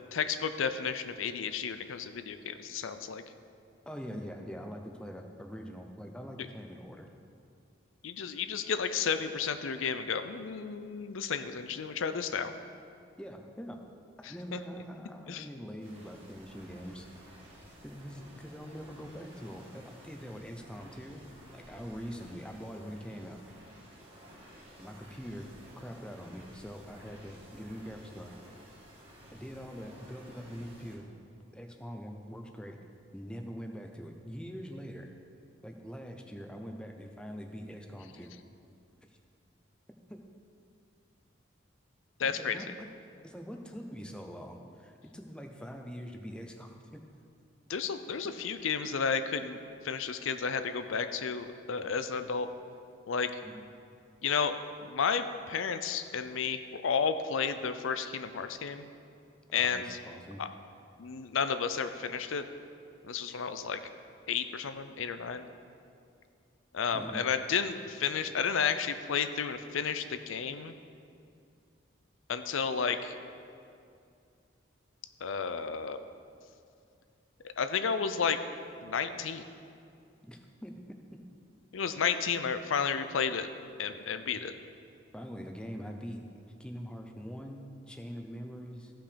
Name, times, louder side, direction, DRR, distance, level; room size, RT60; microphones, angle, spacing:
voice 1, 0.1-3.2 8.0-12.5 14.2-14.6 15.3-15.5 42.2-42.6 47.7-49.6 49.8-52.5 53.1-53.3 54.2-54.6 54.9-58.8 59.5-60.0 60.4-60.5 61.0-62.4 63.0-63.8 64.3-65.4 66.7-70.7 72.3-73.1 75.2-76.0 77.6-78.4 78.8-79.4 81.7-83.5 83.8-84.5, left 6 dB, 90° left, 10 dB, 0.5 m, -32 dB
voice 2, 3.9-7.1 13.2-13.8 14.2-17.1 17.8-21.2 21.5-23.4 24.8-25.5 25.8-28.4 29.3-31.1 31.5-32.8 33.1-35.1 35.6-38.3 40.1-40.2 42.2-42.6 43.2-47.0 53.4-53.7 59.5-60.4 63.3-63.4 66.9-67.3 80.2-80.7 85.1-86.2 86.6-88.9, equal, 5° left, 3 dB, 0.7 m, -43 dB
sound 1, 15.8-31.0, equal, 30° right, 1.9 m, -54 dB
15.0 x 5.7 x 5.1 m, 2.4 s
head